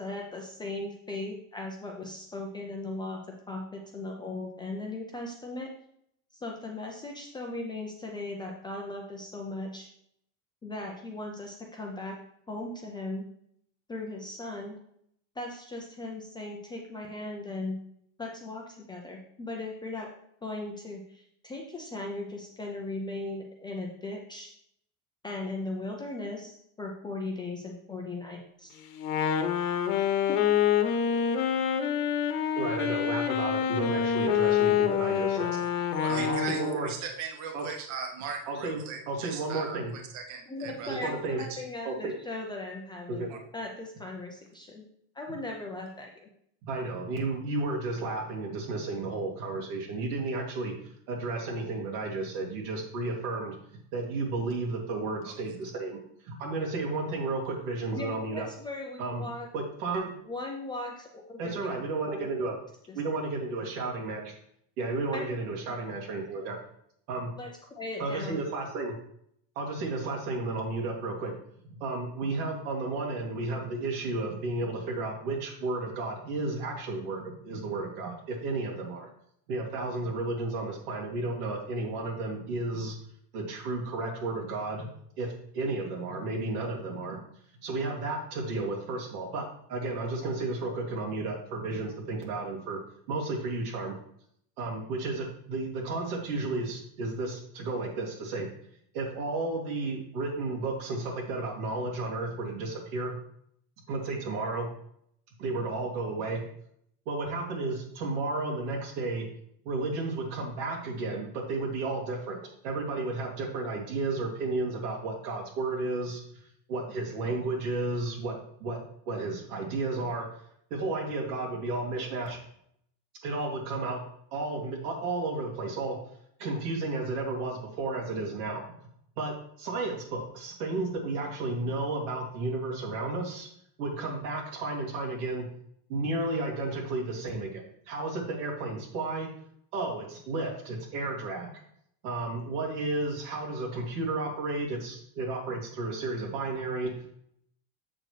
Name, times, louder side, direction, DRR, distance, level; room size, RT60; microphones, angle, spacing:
voice 1, 0.0-3.2 3.5-5.7 6.3-9.9 10.6-12.1 12.5-13.2 13.9-14.8 15.4-17.8 18.2-20.1 20.4-24.5 25.2-28.7 30.0-30.4 40.5-43.2 43.5-44.8 45.1-46.3 57.9-59.5 60.3-62.3 62.9-63.0 65.1-65.4 67.4-68.4, left 2 dB, 10° left, 0 dB, 0.3 m, -38 dB
Wind instrument woodwind instrument, 28.9-36.9, left 8 dB, 80° left, 1.0 m, -27 dB
voice 2, 32.6-35.6 36.1-36.9 37.5-37.6 38.5-38.8 39.1-39.9 40.9-41.4 41.8-42.1 43.1-43.3 46.6-50.7 51.1-53.6 53.9-56.0 56.3-58.5 59.0-59.2 59.5-60.1 61.4-62.5 62.9-64.4 64.8-66.6 67.1-67.3 68.0-68.9 69.6-71.3 71.8-79.1 79.5-82.9 83.3-84.9 85.2-87.2 87.6-92.8 93.1-94.0 94.6-98.5 98.9-103.1 103.9-104.7 105.4-106.4 107.1-109.3 109.6-112.4 112.6-116.2 116.7-118.8 119.1-120.3 120.7-122.4 123.2-124.0 124.3-126.0 126.4-128.6 129.2-133.5 133.8-135.5 135.9-139.3 139.7-141.6 142.0-146.9, right 3 dB, 85° right, 0 dB, 2.7 m, -32 dB
voice 3, 35.9-39.8 40.1-41.2 41.5-41.6 43.3-43.4 55.2-55.3, right 6 dB, 40° right, 2 dB, 1.1 m, -39 dB
7.7 x 6.5 x 3.2 m, 0.69 s
cardioid pair, 165°, 44 cm